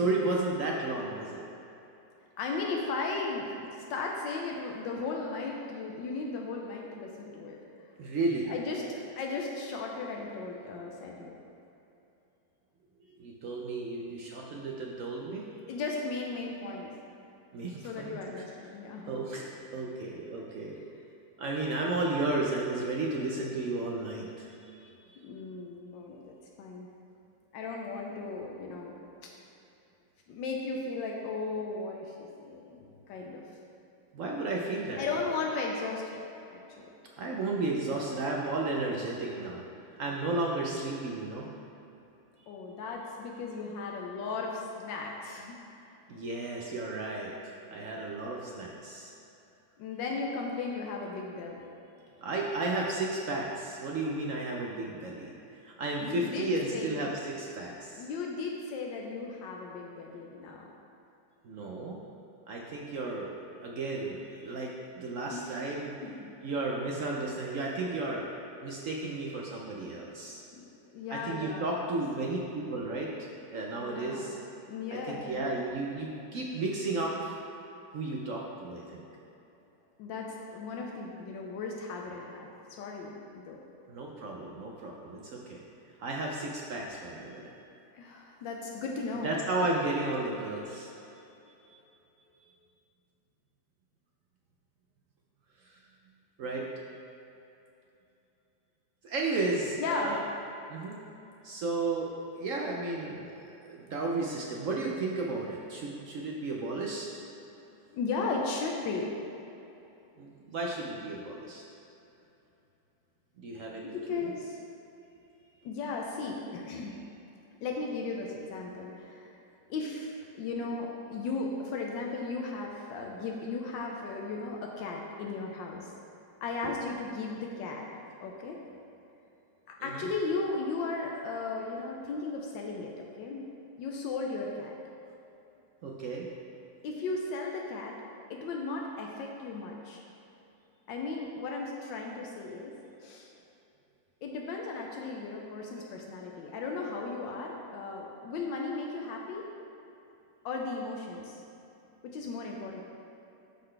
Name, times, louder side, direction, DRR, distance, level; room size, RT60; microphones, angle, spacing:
voice 1, 0.0-1.4 8.0-8.5 13.2-15.5 17.5-18.2 19.1-20.8 21.4-24.9 34.1-35.0 37.2-39.6 40.0-41.5 46.1-49.1 52.2-55.3 55.6-58.0 61.4-62.0 62.5-63.3 63.6-65.9 66.4-68.3 68.6-70.4 71.1-73.1 73.5-74.4 74.9-77.4 77.9-79.0 83.9-85.6 86.0-87.5 89.2-90.9 91.7-91.8 95.6-95.8 96.4-96.7 99.0-100.2 100.7-101.1 101.4-103.4 103.7-107.2 110.2-111.6 113.4-114.3 126.6-126.7 129.8-130.1 135.8-136.3 145.8-145.9, right 2 dB, 65° right, -1 dB, 0.8 m, -33 dB
voice 2, 2.4-7.6 8.5-11.4 15.7-16.9 17.8-19.1 25.2-26.9 27.5-29.3 30.3-33.4 35.0-36.2 36.5-36.9 42.5-45.6 49.8-51.7 56.0-56.5 56.7-57.2 58.0-60.7 65.3-65.6 66.0-66.3 70.5-71.9 72.2-72.6 73.8-74.4 74.7-75.8 80.0-83.7 87.9-89.4 99.8-100.2 107.9-109.2 113.8-114.6 115.6-116.9 117.6-119.4 119.7-125.9 126.4-127.9 128.2-128.6 129.7-133.4 133.8-134.7 136.8-138.0 138.3-140.0 140.9-143.3 144.2-149.5 150.4-151.4 152.0-152.8, left 3 dB, 80° left, 0 dB, 1.4 m, -36 dB
12.0 x 4.0 x 3.3 m, 2.9 s
omnidirectional pair, 2.0 m